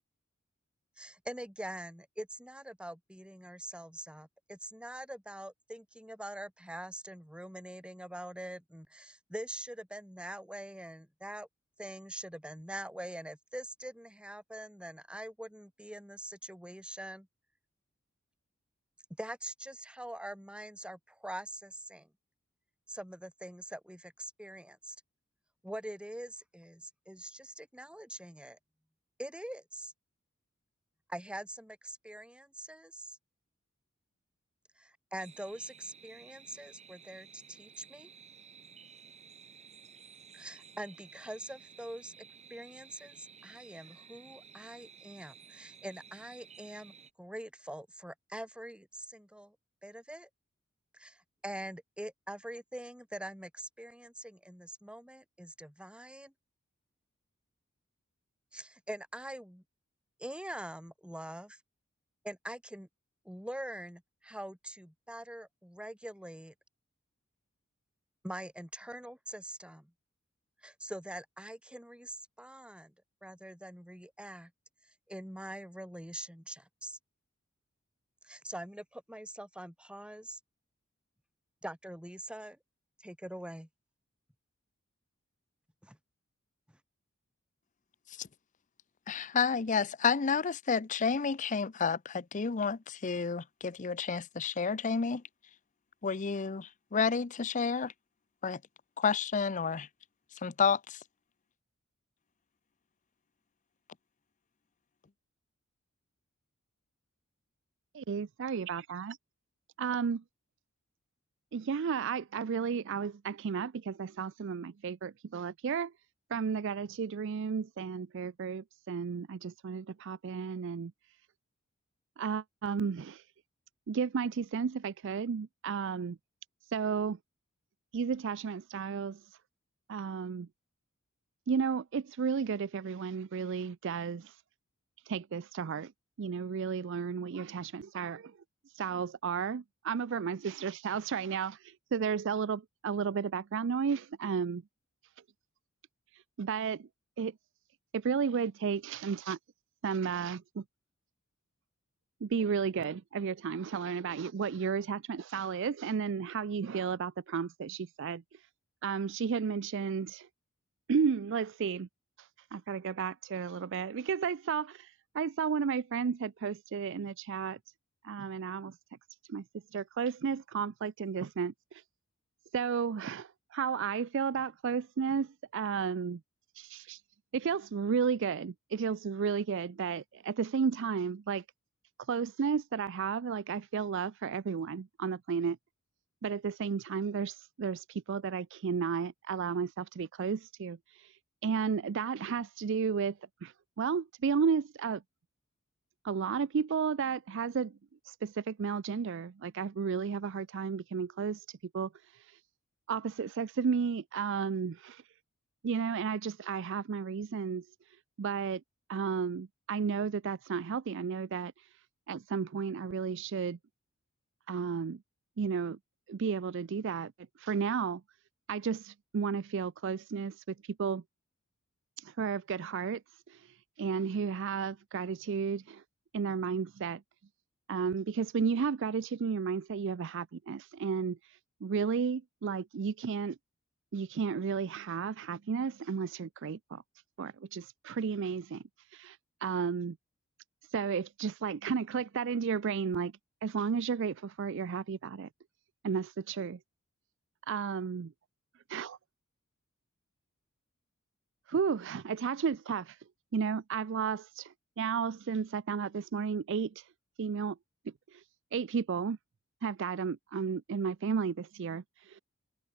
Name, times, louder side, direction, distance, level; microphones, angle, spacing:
voice 1, 1.0-11.5 11.8-17.3 19.2-22.1 22.9-25.0 25.6-28.6 29.2-29.9 31.1-33.2 34.8-38.1 40.3-42.3 42.5-49.6 49.8-50.3 50.9-56.3 58.5-59.6 60.2-61.6 62.2-62.9 63.3-66.5 68.2-69.9 70.6-72.9 73.2-74.5 75.1-77.0 78.2-80.4 81.6-82.6 83.0-83.7 85.8-86.0, right 1 dB, 5° right, 2.1 m, -44 dB
sound 1, 35.2-47.1, right 6 dB, 30° right, 4.0 m, -55 dB
voice 2, 89.1-95.2 96.0-97.9 98.4-98.6 99.0-99.9 100.4-101.0, left 5 dB, 35° left, 0.5 m, -30 dB
voice 3, 107.9-109.2 109.8-110.2 111.5-115.9 116.3-120.9 122.2-123.2 123.9-126.2 126.7-127.2 127.9-129.2 129.9-130.5 131.5-134.3 135.1-135.9 136.2-138.3 138.7-144.6 146.4-146.9 147.2-147.3 147.9-149.4 149.8-150.6 152.2-158.2 158.8-160.3 160.9-161.9 162.2-167.6 168.0-168.8 169.3-169.4 169.7-171.8 172.5-176.2 176.6-177.0 177.3-181.4 182.1-185.6 186.2-191.1 191.4-195.0 196.0-197.8 198.1-201.4 201.7-201.9 202.9-205.0 205.6-207.6 208.2-208.6 208.9-211.5 212.1-213.6 214.5-215.0 215.4-215.8 216.1-217.1 217.4-218.0 218.5-221.0 222.0-223.0 223.3-223.4 223.8-225.8 226.1-227.0 227.7-231.2 231.6-233.4 233.9-236.8 237.2-238.6 238.9-240.0 240.7-243.1 243.4-245.3 245.8-246.6 247.5-248.1 248.7-249.0 251.5-253.0 253.3-256.8 257.2-257.6 258.1-258.2 258.5-259.2 259.6-262.2, right 6 dB, 60° right, 0.4 m, -33 dB
head